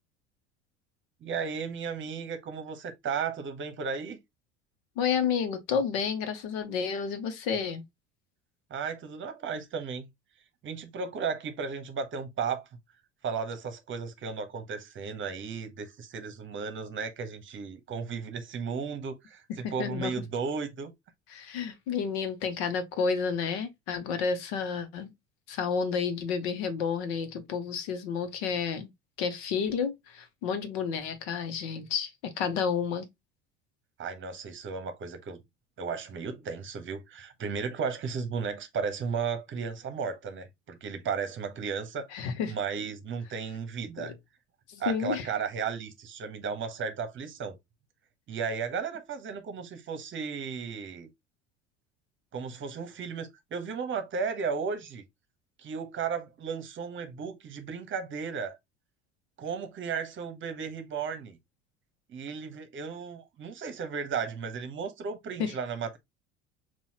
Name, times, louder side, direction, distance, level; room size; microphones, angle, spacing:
voice 1, 1.2-4.2 8.7-10.0 10.6-12.7 13.2-20.9 34.0-35.4 35.8-44.1 44.8-47.6 48.3-51.1 52.3-55.0 55.6-58.6 59.4-61.4 62.1-66.0, right 6 dB, 35° right, 1.0 m, -34 dB
voice 2, 5.0-7.8 19.6-20.1 21.3-25.1 25.5-28.9 29.2-33.1 42.1-42.6 44.0-44.1 44.7-45.3 65.4-65.5, left 6 dB, 60° left, 1.1 m, -30 dB
5.4 x 2.6 x 2.9 m
figure-of-eight pair, 70°, 35 cm